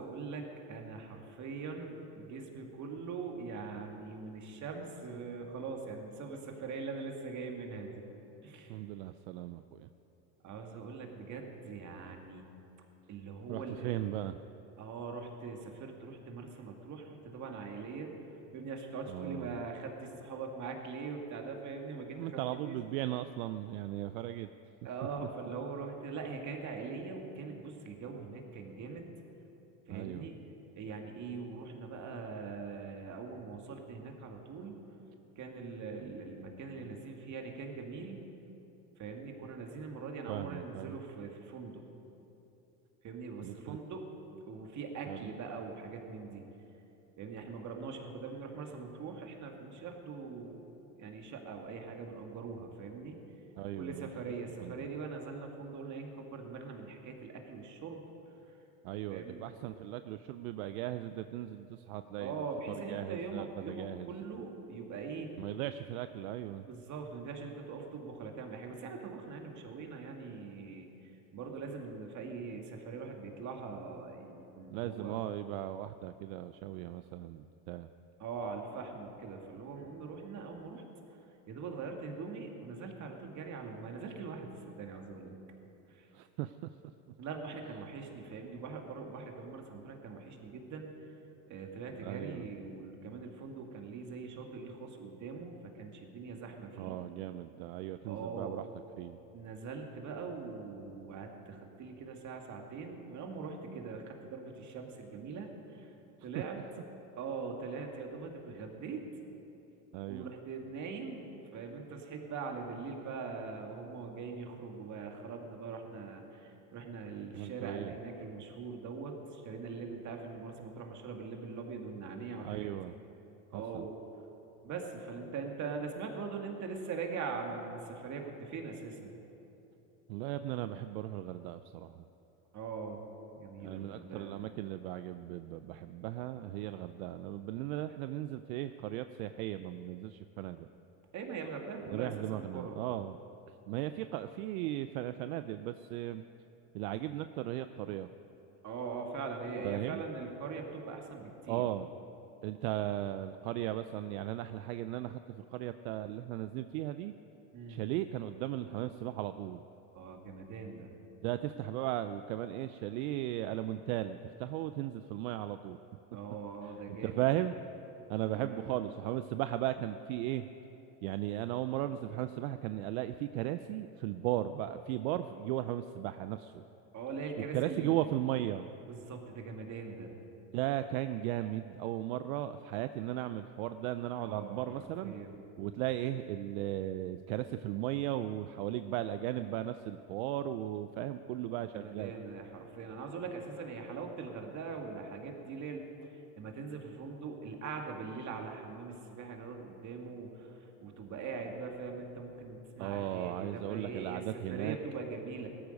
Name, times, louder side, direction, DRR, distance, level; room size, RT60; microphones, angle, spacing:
voice 1, 0.0-8.0 8.4-8.8 10.4-12.4 13.1-13.9 14.8-18.1 18.5-22.8 24.8-29.1 29.9-30.4 30.8-34.8 35.4-38.3 39.0-41.8 43.0-44.1 44.5-46.5 47.2-50.6 51.0-53.2 53.8-58.0 59.1-59.4 62.2-65.3 66.7-75.3 78.2-80.8 81.5-85.4 85.9-86.1 87.2-90.9 91.5-96.9 98.0-98.6 99.3-105.9 106.2-106.7 107.2-109.0 110.1-122.9 123.5-124.0 124.6-129.1 132.5-133.0 133.3-134.4 141.1-142.8 148.6-151.7 157.5-157.8 159.9-160.9 166.1-167.2 168.3-168.7 176.9-178.0 178.9-180.1 184.2-185.4 191.7-195.8 196.1-205.5, right 5 dB, 40° right, 2 dB, 2.2 m, -42 dB
voice 2, 8.7-9.9 13.5-14.4 19.1-19.6 22.1-24.5 29.9-30.3 40.3-41.0 43.4-43.8 45.1-45.3 53.6-54.1 54.6-54.7 58.8-64.1 65.4-66.6 74.7-77.9 86.1-86.5 92.0-92.5 96.8-98.6 99.0-99.2 109.9-110.3 117.3-117.9 122.4-122.9 123.5-123.8 130.1-132.0 133.6-140.7 141.9-143.2 143.7-146.2 146.7-148.1 149.6-150.0 151.5-151.9 152.4-157.1 157.7-159.6 161.2-165.8 166.9-167.5 168.1-170.5 171.0-176.6 177.5-178.7 180.5-185.1 185.6-192.1 202.8-204.8, right 14 dB, 70° right, 11 dB, 0.6 m, -36 dB
17.0 x 13.5 x 5.3 m, 3.0 s
supercardioid pair, 115°, 43 cm